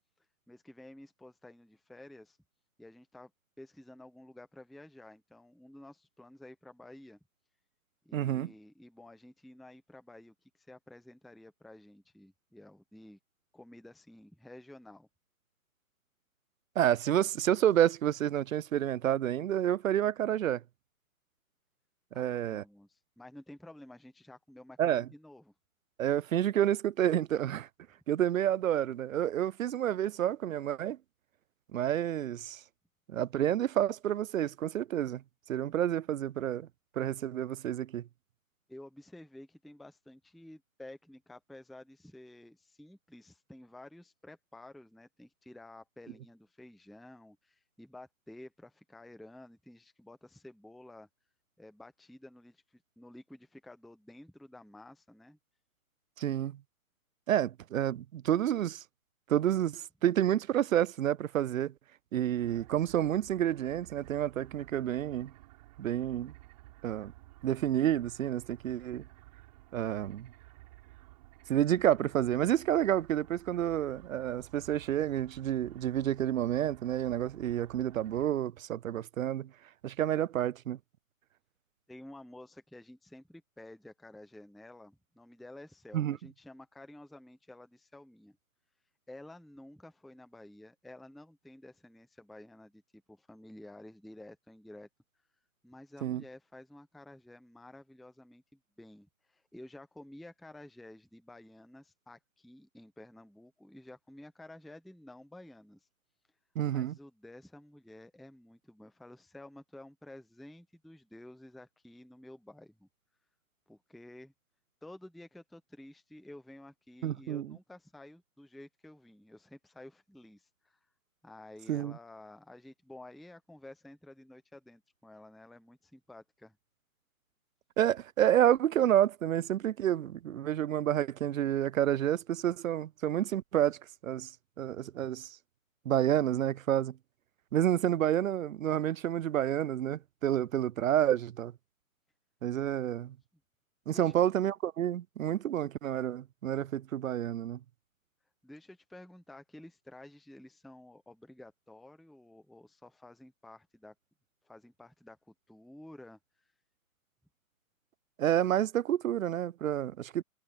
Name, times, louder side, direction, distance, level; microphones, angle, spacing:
voice 1, 0.5-2.4 2.8-3.3 3.6-7.2 8.1-10.3 10.7-13.2 13.5-15.1 22.1-25.5 38.7-51.1 51.6-55.4 81.9-88.4 89.1-94.9 95.6-105.8 106.7-112.9 113.7-114.3 114.8-120.8 121.2-126.6 143.9-144.3 148.4-153.9 154.4-156.2, left 1 dB, ahead, 0.4 m, -52 dB
voice 2, 8.1-8.5 16.8-20.6 22.2-22.6 24.8-25.1 26.0-27.7 28.1-31.0 31.7-32.6 33.1-35.2 35.5-36.7 37.0-38.0 56.2-56.6 57.3-58.8 59.3-61.7 62.1-65.3 65.8-66.3 66.8-67.1 67.4-69.0 69.7-70.3 71.5-79.5 79.8-80.8 85.9-86.2 96.0-96.2 106.6-106.9 117.0-117.6 121.7-121.9 127.8-134.3 134.6-135.4 135.9-137.0 137.5-141.5 142.4-143.2 143.9-147.6 158.2-160.2, right 11 dB, 65° right, 0.5 m, -29 dB
sound 1, 62.4-78.3, right 19 dB, 30° right, 5.1 m, -55 dB
hypercardioid pair, 155°, 43 cm